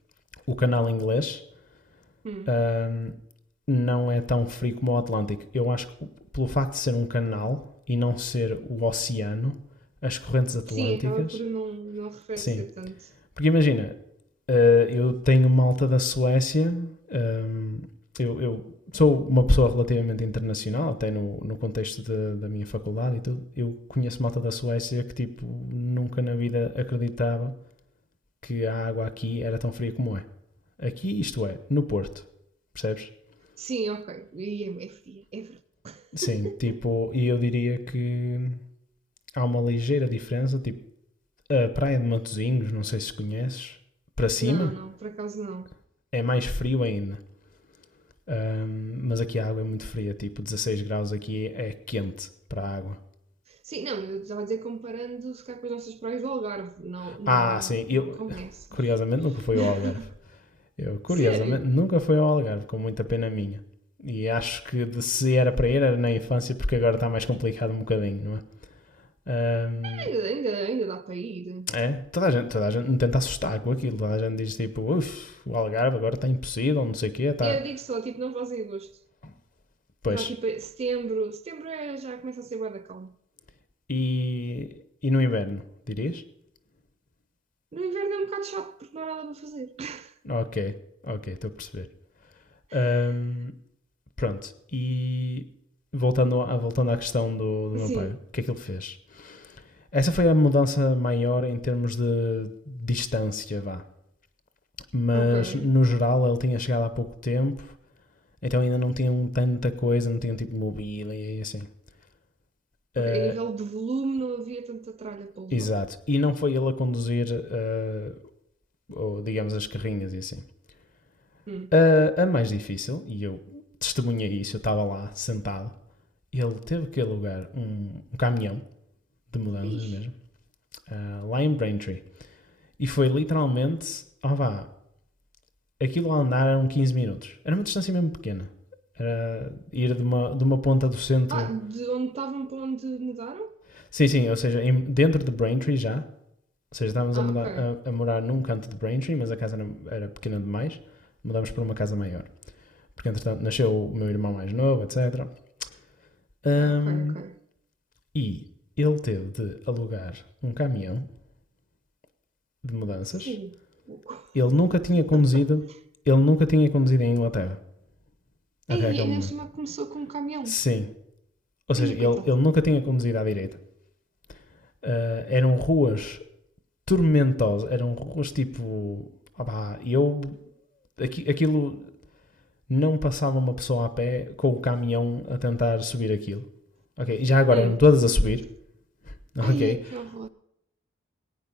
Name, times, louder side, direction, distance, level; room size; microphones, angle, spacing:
voice 1, 0.5-1.4 2.5-3.1 3.7-5.9 6.3-7.6 7.9-9.5 10.0-11.3 12.4-12.6 13.4-13.9 14.5-17.9 18.1-18.6 18.9-27.5 28.4-30.2 30.8-32.1 32.8-33.1 36.1-38.6 39.3-40.8 41.5-43.7 44.2-44.7 46.1-47.2 48.3-53.0 57.3-58.4 58.8-59.9 60.8-63.6 64.0-68.4 69.3-70.1 71.7-77.6 80.0-80.3 83.9-86.2 90.2-90.7 91.0-91.9 92.7-93.5 94.2-95.4 95.9-98.2 98.6-99.4 99.9-103.8 104.9-107.5 108.4-111.7 113.0-113.3 115.5-118.1 118.9-120.4 121.7-125.7 126.3-128.6 129.3-130.1 130.9-132.0 132.8-134.7 135.8-138.5 139.0-141.5 143.9-146.0 146.7-150.8 151.2-152.2 153.0-155.3 156.4-157.2 158.1-158.4 158.8-161.1 162.6-163.3 164.3-165.6 166.1-167.6 168.7-169.3 170.5-170.9 171.7-173.5 174.8-176.2 176.9-179.0 179.4-180.3 181.0-181.8 182.7-186.4 187.0-188.4 189.3-189.8, left 2 dB, 45° left, 0.8 m, -25 dB
voice 2, 2.2-2.6 10.7-13.1 33.6-36.8 44.4-45.7 53.5-58.8 59.5-60.1 61.2-61.7 69.8-71.7 77.4-78.9 80.1-83.2 87.7-90.1 92.7-93.1 97.7-98.2 105.1-105.8 113.0-115.7 121.5-121.7 129.6-130.0 141.3-143.5 147.1-147.7 156.5-157.4 163.3-163.6 163.9-164.3 165.1-165.5 168.7-170.6 171.8-172.3 187.5-187.8 189.4-190.3, right 4 dB, 35° right, 0.4 m, -33 dB
16.5 x 8.9 x 5.4 m
head